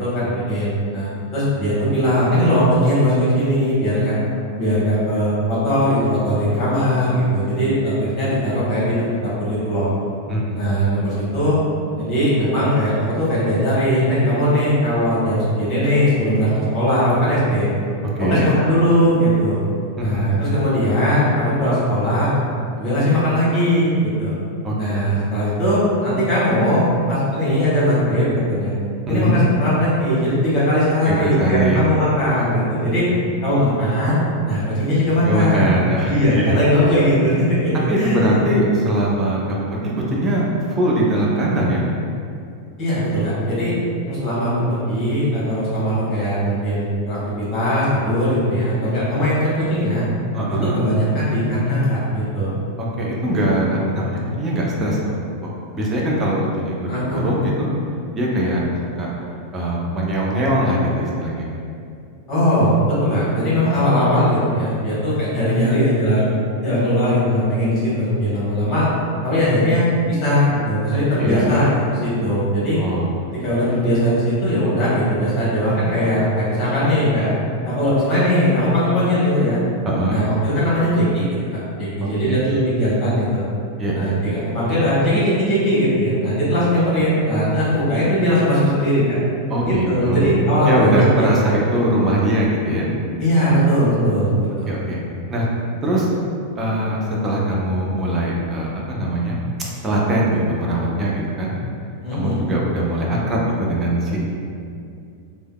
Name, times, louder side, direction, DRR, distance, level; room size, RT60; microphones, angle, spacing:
voice 1, 0.0-4.1 4.6-9.9 10.5-11.6 12.0-17.7 18.2-19.6 20.0-22.3 22.8-24.3 24.8-26.8 27.1-28.7 29.1-33.0 33.4-34.2 34.5-38.4 42.8-43.7 44.0-50.0 50.7-52.5 56.9-57.2 62.3-66.3 66.6-68.9 69.2-72.8 73.4-77.3 77.6-79.6 80.1-81.2 81.5-83.5 83.9-89.2 89.6-90.9 91.2-91.5 93.2-94.3 94.6-94.7 102.0-102.4, equal, 25° left, -10 dB, 1.2 m, -19 dB
voice 2, 10.3-10.6 18.2-18.5 20.0-20.5 24.6-24.7 29.1-29.4 31.1-31.8 35.2-36.6 37.9-41.8 50.3-50.8 52.8-55.2 55.7-57.7 58.2-58.6 58.9-59.1 59.5-61.5 70.9-71.6 72.8-73.0 79.8-80.2 82.0-82.4 83.8-84.2 89.5-90.3 90.7-92.9 94.7-95.0 95.3-95.5 95.8-96.1 96.6-99.4 99.8-101.6 102.1-104.2, right 1 dB, 20° right, -4 dB, 0.5 m, -21 dB
3.2 x 2.1 x 2.2 m, 2.4 s
figure-of-eight pair, 90°, 0 cm